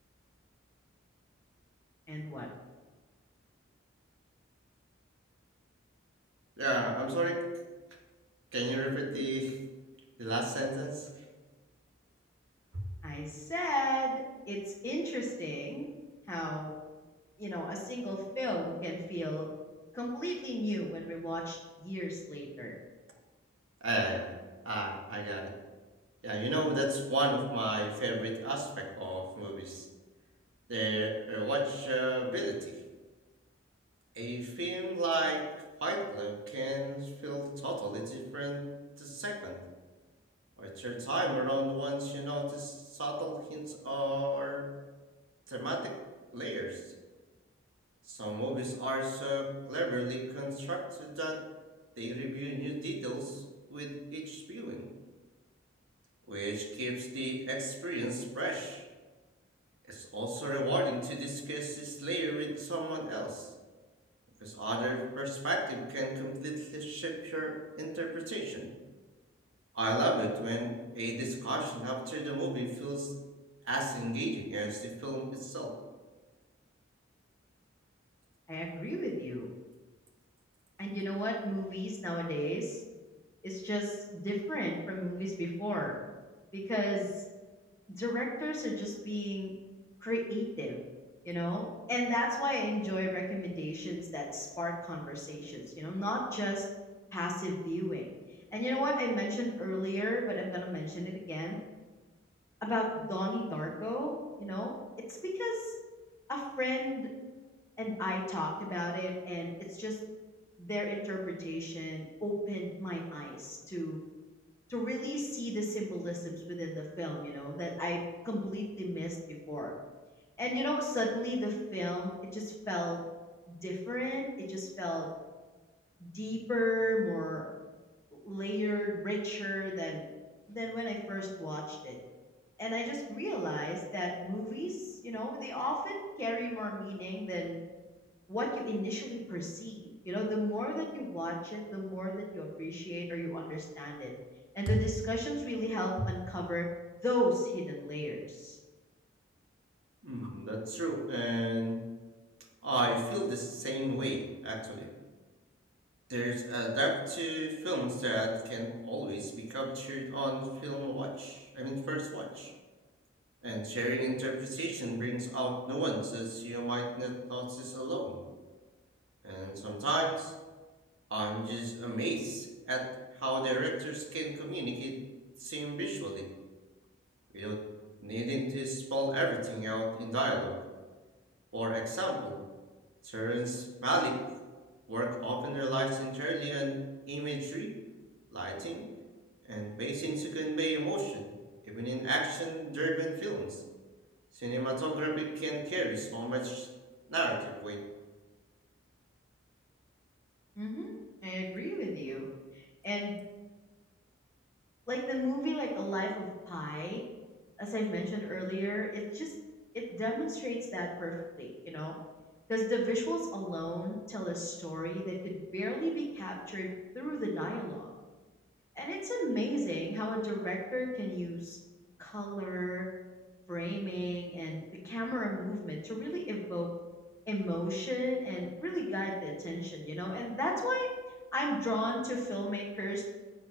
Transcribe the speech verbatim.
Yeah, I'm sorry. Can you repeat the the last sentence? I said it's interesting how, you know, a single film can feel completely new when rewatched years later. Yeah, yeah, ah, I got it. Yeah, you know that's one of my favorite aspect of movies. Their rewatchability. A film like Fight Club can feel totally different the second or third time around once you notice subtle hints or thematic layers. Some movies are so cleverly constructed that they reveal new details with each viewing, which keeps the experience fresh. It's also rewarding to discuss this layer with someone else, because other perspective can completely shift your interpretation. I love it when a discussion after the movie feels as engaging as the film itself. I agree with you. And you know what? Movies nowadays is just different from movies before because directors are just being creative, you know? And that's why I enjoy recommendations that spark conversations, you know, not just passive viewing. And you know what? I mentioned earlier, but I'm going to mention it again about Donnie Darko, you know? It's because a friend and I talked about it, and it's just their interpretation opened my eyes to to really see the symbolisms within the film, you know, that I completely missed before. And you know, suddenly the film, it just felt different. It just felt deeper, more layered, richer than than when I first watched it. And I just realized that movies, you know, they often carry more meaning than what you initially perceive. You know, the more that you watch it, the more that you appreciate or you understand it. And the discussions really help uncover those hidden layers. Hmm, that's true, and I feel the same way actually. There's a depth to films that can always be captured on film watch. I mean, first watch. And sharing interpretation brings out nuances you might not notice alone. And sometimes I'm just amazed at how directors can communicate same visually without needing to spell everything out in dialogue. For example, Terrence Malick work often relies entirely on imagery, lighting, and pacing to convey emotion, even in action-driven films. Cinematography can carry so much narrative weight. hmm I agree with you. And like the movie, like A Life of Pi, as I mentioned earlier, it just it demonstrates that perfectly, you know, because the visuals alone tell a story that could barely be captured through the dialogue. And it's amazing how a director can use color, framing, and the camera movement to really evoke emotion and really guide the attention, you know? And that's why I'm drawn to filmmakers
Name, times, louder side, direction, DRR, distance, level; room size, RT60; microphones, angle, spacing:
voice 1, 2.1-2.5 13.0-15.9 16.3-16.7 17.4-19.5 19.9-22.7 78.5-79.5 80.8-82.8 83.4-86.0 86.5-87.2 87.9-89.5 90.0-90.8 91.2-96.7 97.1-98.1 98.5-101.6 102.6-105.7 106.3-107.1 107.8-110.0 110.6-114.0 114.7-119.2 119.5-119.7 120.4-123.0 123.5-125.1 126.0-127.4 128.1-130.0 130.5-132.0 132.6-137.6 138.3-144.1 144.5-146.7 147.0-148.6 200.6-202.3 202.5-203.2 204.9-207.0 207.6-209.3 209.7-212.0 212.5-217.9 218.7-221.6 222.0-222.9 223.5-226.7 227.3-230.9 231.3-233.0, equal, 15° left, -2 dB, 1.4 m, -35 dB
voice 2, 6.6-7.5 8.5-9.6 10.2-11.1 12.7-12.8 23.8-24.3 24.6-25.5 26.2-29.9 30.7-32.7 34.1-35.5 35.8-38.7 39.0-39.6 40.6-44.7 45.5-46.0 46.3-46.8 48.1-51.4 52.0-54.9 56.3-58.9 59.9-63.5 64.4-68.7 69.7-73.1 73.6-75.8 144.7-144.8 150.0-151.8 152.6-154.9 156.1-162.5 163.4-168.2 169.2-170.3 171.1-175.0 175.4-176.3 177.3-177.6 178.0-180.6 181.5-182.4 183.0-184.2 184.9-187.8 188.3-188.9 189.5-191.3 191.7-193.6 194.3-196.7 197.1-197.8, right 1 dB, 80° right, 1 dB, 1.6 m, -34 dB
7.1 x 5.6 x 6.3 m, 1.3 s
head